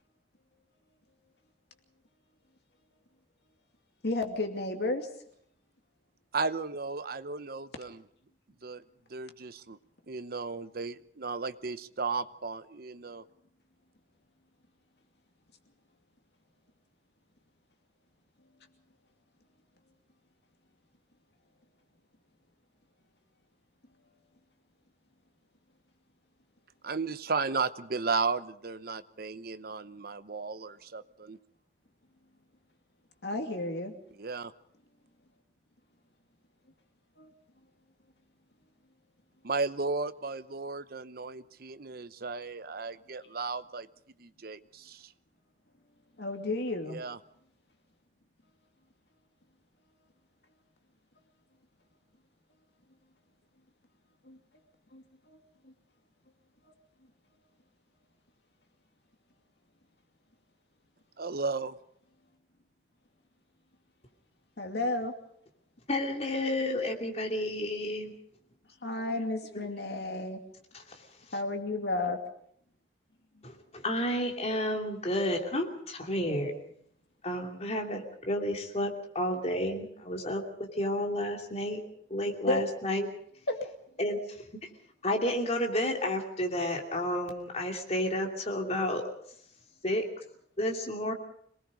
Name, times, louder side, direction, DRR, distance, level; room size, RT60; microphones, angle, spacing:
voice 1, 4.0-5.1 33.2-33.9 37.2-37.3 46.2-47.0 54.2-54.4 54.9-55.4 55.6-55.7 56.6-56.7 64.6-65.1 68.8-70.4 71.3-72.2 82.5-82.6 83.5-83.7, left 2 dB, 65° left, 4 dB, 2.5 m, -32 dB
voice 2, 6.3-8.0 8.6-8.8 9.1-9.8 10.1-13.2 26.8-31.4 34.2-34.5 39.4-43.9 44.2-45.1 46.9-47.2 61.2-61.8, right 4 dB, 60° right, 13 dB, 0.8 m, -34 dB
voice 3, 65.9-68.1 69.0-69.1 70.9-71.0 73.4-76.5 77.2-81.8 82.1-83.1 84.0-84.4 85.0-89.0 89.8-90.0 90.6-91.1, left 1 dB, 40° left, 2 dB, 2.9 m, -31 dB
26.5 x 19.5 x 5.2 m, 0.67 s
head